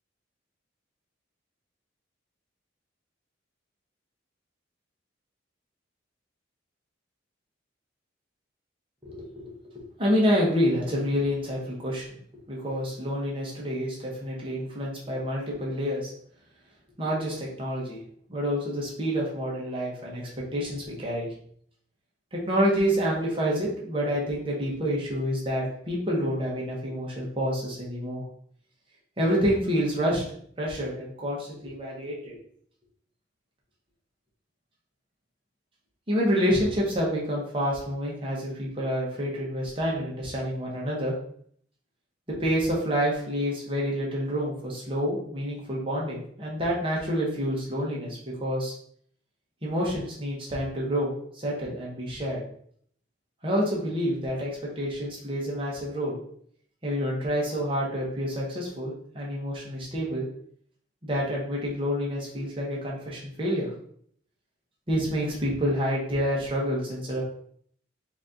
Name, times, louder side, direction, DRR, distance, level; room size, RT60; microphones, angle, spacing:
voice 1, 9.0-9.4 9.7-12.1 12.5-16.1 17.0-18.0 18.3-21.3 22.3-28.2 29.2-30.2 30.6-32.4 36.1-41.1 42.3-48.7 49.6-52.4 53.4-56.1 56.8-60.3 61.0-63.7 64.9-67.2, equal, 25° right, -4 dB, 1.2 m, -28 dB
4.2 x 2.7 x 3.7 m, 0.62 s
head